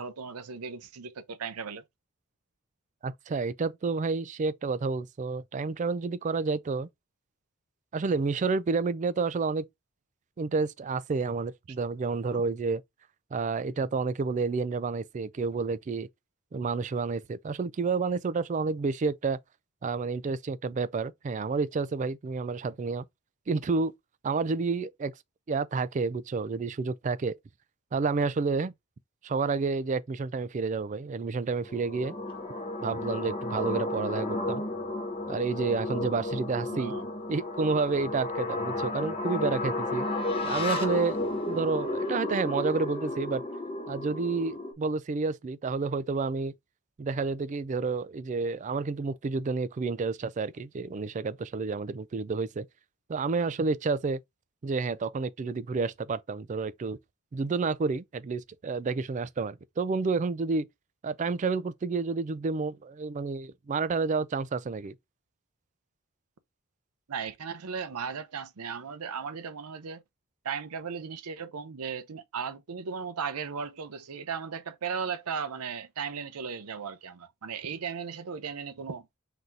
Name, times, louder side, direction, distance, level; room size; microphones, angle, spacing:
voice 1, 0.0-1.8 12.3-12.4 36.7-37.1 67.1-70.0 70.4-79.1, right 6 dB, 90° right, 0.6 m, -36 dB
voice 2, 3.0-6.9 7.9-9.7 10.4-12.8 13.3-16.1 16.5-19.4 19.8-23.0 23.5-23.9 24.2-25.1 25.5-27.4 27.9-28.7 29.2-32.1 32.8-34.6 35.3-36.9 37.3-40.1 40.4-41.2 41.5-43.4 43.9-46.5 47.0-52.7 53.1-54.2 54.6-57.0 57.3-60.7 61.0-64.9, right 4 dB, 35° right, 0.3 m, -30 dB
sound 1, 31.6-44.7, left 2 dB, 25° left, 0.8 m, -33 dB
4.0 x 2.7 x 4.5 m
head